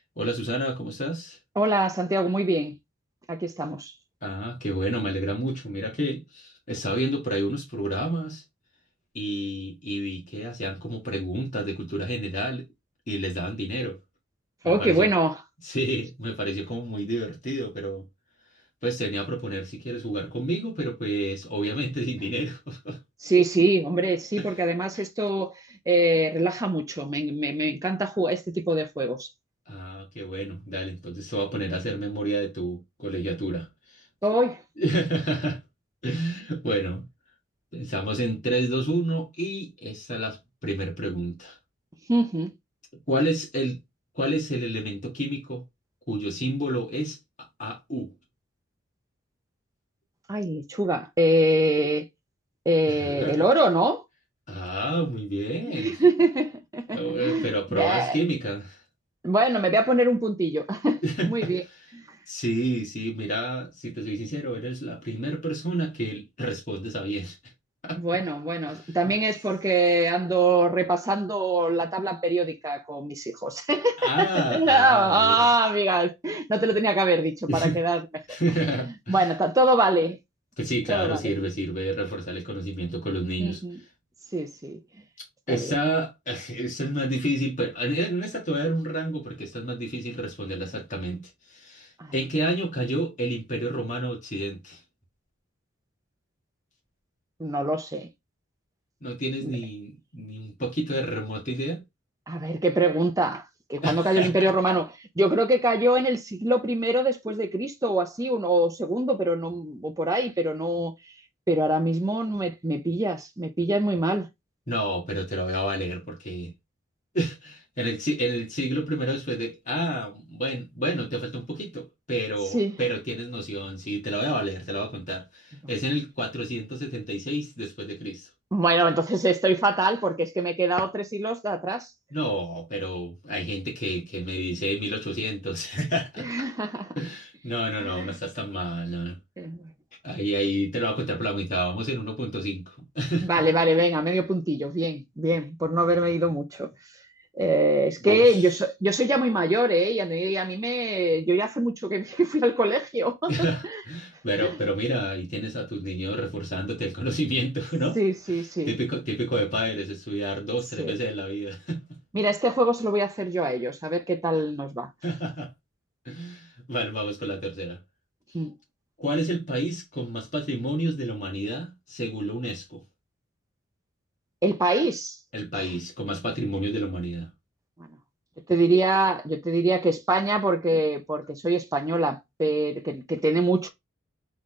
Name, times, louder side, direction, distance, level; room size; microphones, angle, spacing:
voice 1, 0.2-1.4 4.2-8.4 9.1-12.6 13.1-14.0 14.6-15.1 15.6-18.0 18.8-23.0 24.4-24.5 29.7-33.7 34.8-35.6 36.0-37.1 37.7-40.4 40.6-41.6 43.1-43.8 44.1-45.6 46.1-47.2 47.6-48.1 52.9-53.4 54.5-55.9 56.9-58.8 61.0-61.5 62.3-67.3 67.8-68.0 68.7-69.0 74.0-75.5 77.5-77.8 78.3-79.3 80.6-83.6 85.5-94.8 99.0-101.8 103.8-104.3 104.7-104.8 114.7-116.5 117.1-128.3 132.1-136.3 137.0-139.2 140.0-143.3 148.0-148.5 153.3-158.0 158.3-161.8 165.0-165.5 166.0-167.8 169.0-172.8 175.3-177.3, right 1 dB, 40° left, 1.6 m, -29 dB
voice 2, 1.6-2.8 3.3-3.9 14.6-15.4 23.2-25.5 25.9-29.3 34.2-34.6 42.1-42.5 50.3-52.0 52.7-54.0 55.6-58.2 59.2-61.6 68.0-78.0 78.3-78.4 79.1-80.2 80.9-81.3 83.4-83.8 84.3-84.8 85.5-85.8 92.0-92.1 97.4-98.1 99.4-99.5 102.3-103.4 103.7-104.9 105.2-110.9 111.5-114.3 122.5-122.8 128.5-131.9 136.2-136.9 137.8-138.1 139.4-139.6 143.2-146.7 147.3-153.3 153.7-153.8 154.4-154.6 157.9-158.8 160.8-160.9 162.1-164.9 168.3-168.5 174.4-175.2 175.5-175.6 178.5-183.7, right 1 dB, 15° right, 0.6 m, -24 dB
3.8 x 3.7 x 3.1 m
head